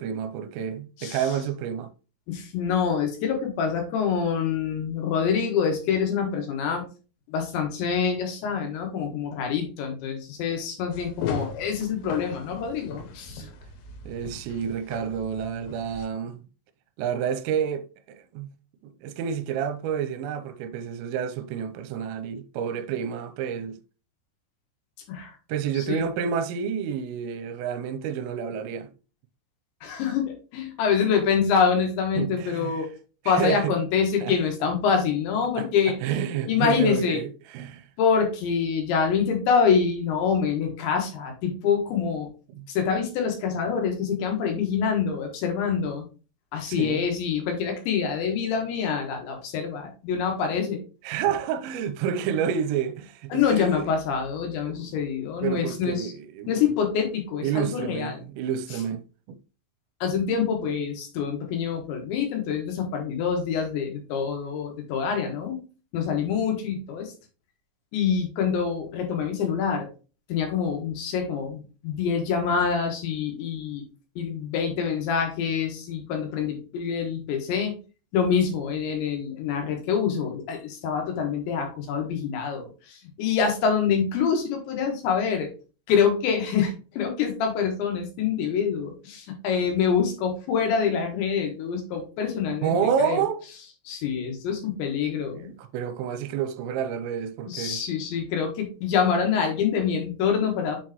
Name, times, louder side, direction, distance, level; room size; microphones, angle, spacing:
voice 1, 0.0-1.9 13.4-13.5 14.1-16.4 17.0-18.5 18.8-23.8 25.5-28.9 32.2-32.9 33.3-33.8 34.2-34.4 35.6-35.7 36.0-37.9 42.5-42.7 46.7-47.0 51.0-53.9 54.6-54.9 55.4-56.7 57.4-59.0 59.3-59.4 92.6-93.4 95.4-97.8, right 8 dB, 85° right, 3.2 m, -29 dB
voice 2, 2.3-6.8 7.3-13.5 25.1-25.3 25.8-26.1 29.8-32.9 33.3-36.0 36.5-37.2 38.0-42.3 42.7-46.0 46.5-50.8 53.3-56.1 56.5-58.2 60.0-65.6 65.9-67.1 67.9-69.9 70.3-73.8 74.2-77.7 78.1-85.5 85.9-93.2 93.9-95.5 97.5-100.8, left 6 dB, 70° left, 3.3 m, -26 dB
sound 1, 10.9-16.1, left 5 dB, 90° left, 3.7 m, -38 dB
7.5 x 4.6 x 3.0 m
omnidirectional pair, 5.9 m